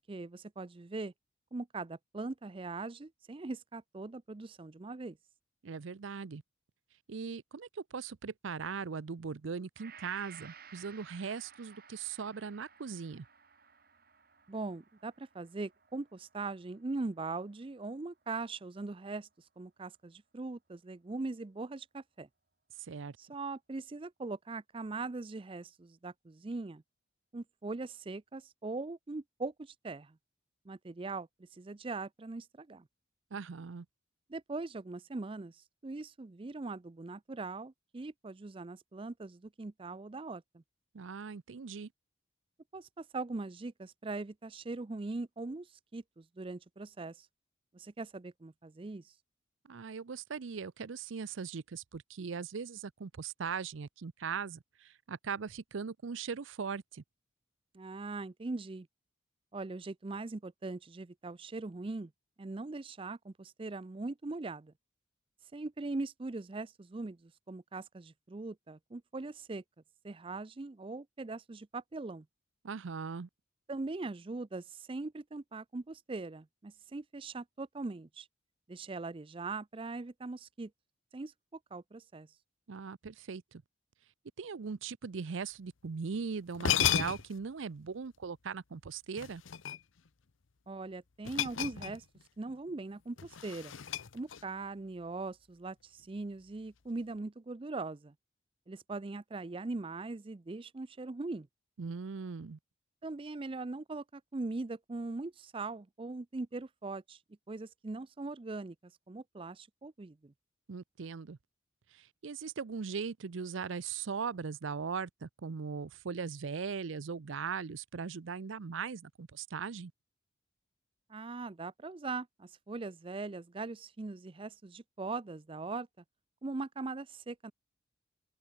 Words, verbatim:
porque você pode ver como cada planta reage sem arriscar toda a produção de uma vez. É verdade. E como é que eu posso preparar o adubo orgânico em casa, usando restos do que sobra na cozinha? Bom, dá para fazer compostagem em um balde ou uma caixa, usando restos como cascas de frutas, legumes e borras de café. Certo. Só precisa colocar camadas de restos da cozinha com folhas secas ou um pouco de terra. O material precisa de ar para não estragar. Aham. Depois de algumas semanas, tudo isso vira um adubo natural que pode usar nas plantas do quintal ou da horta. Ah, entendi. Eu posso passar algumas dicas para evitar cheiro ruim ou mosquitos durante o processo. Você quer saber como fazer isso? Ah, eu gostaria, eu quero sim essas dicas, porque às vezes a compostagem aqui em casa acaba ficando com um cheiro forte. Ah, entendi. Olha, o jeito mais importante de evitar o cheiro ruim é não deixar a composteira muito molhada. Sempre misture os restos úmidos, como cascas de fruta, com folhas secas, serragem ou pedaços de papelão. Aham, Também ajuda sempre tampar a composteira, mas sem fechar totalmente. Deixe ela arejar para evitar mosquitos, sem sufocar o processo. ah, perfeito. E tem algum tipo de resto de comida ou material que não é bom colocar na composteira? Olha, tem alguns restos que não vão bem na composteira, como carne, ossos, laticínios e comida muito gordurosa. Eles podem atrair animais e deixam um cheiro ruim. Hum, Também é melhor não colocar comida com muito sal ou um tempero forte e coisas que não são orgânicas, como plástico ou vidro. entendo. E existe algum jeito de usar as sobras da horta, como folhas velhas ou galhos, para ajudar ainda mais na compostagem? Ah, dá para usar as folhas velhas, galhos finos e restos de podas da horta como uma camada seca.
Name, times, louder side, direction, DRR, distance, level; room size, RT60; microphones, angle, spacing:
voice 1, 0.1-1.1 1.5-5.2 14.5-19.3 19.6-22.3 23.2-26.8 27.3-30.2 30.7-32.8 34.3-40.6 42.7-47.3 47.7-49.1 57.7-58.9 59.5-62.1 62.4-64.7 65.5-69.6 70.0-72.3 73.7-78.3 78.7-80.7 81.1-81.3 81.7-82.3 90.7-92.0 92.4-93.7 94.1-98.1 98.7-101.5 103.0-107.2 107.5-108.8 109.1-110.3 121.1-125.9 126.4-127.5, right 3 dB, 25° right, 0.4 m, -41 dB
voice 2, 5.6-6.4 7.1-13.3 22.8-23.2 33.3-33.9 40.9-41.9 49.7-57.0 72.6-73.3 82.7-83.6 84.4-89.4 101.8-102.6 110.7-111.4 111.9-119.9, right 5 dB, 75° right, 0.5 m, -39 dB
Gong, 9.8-18.1 18.5-18.6, right 7 dB, 50° right, 3.6 m, -57 dB
sound 1, 86.1-86.2 86.5-87.4 89.2-90.1 91.2-92.2 92.5-92.7 93.2-94.6, left 9 dB, 80° left, 0.8 m, -33 dB
open air
head